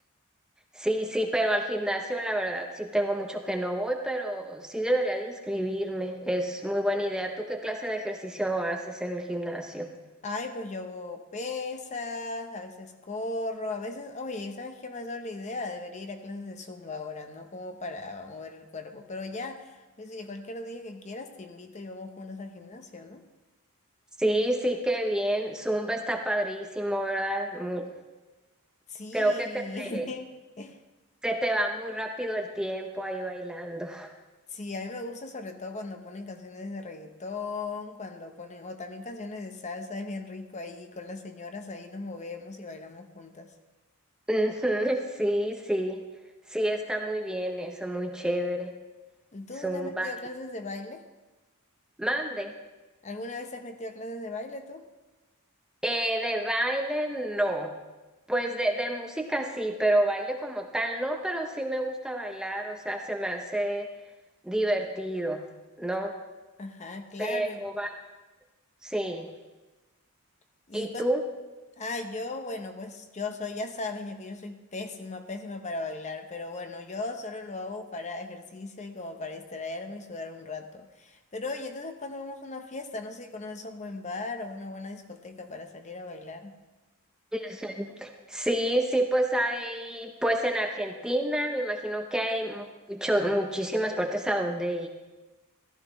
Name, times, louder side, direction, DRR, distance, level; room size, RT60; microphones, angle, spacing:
voice 1, 0.7-9.9 24.2-28.0 29.1-30.0 31.2-34.1 44.3-46.0 46.5-48.7 49.6-50.1 52.0-52.5 55.8-57.7 58.3-63.9 64.4-65.4 65.8-66.2 67.2-67.9 68.8-69.3 70.7-71.2 87.3-94.9, right 1 dB, 5° right, 3 dB, 0.6 m, -29 dB
voice 2, 10.2-23.2 28.9-30.3 30.6-30.8 34.5-43.5 49.3-51.0 53.0-54.8 66.6-67.6 70.7-71.1 71.8-86.5, left 3 dB, 30° left, 6 dB, 0.8 m, -37 dB
14.5 x 13.0 x 3.1 m, 1.1 s
head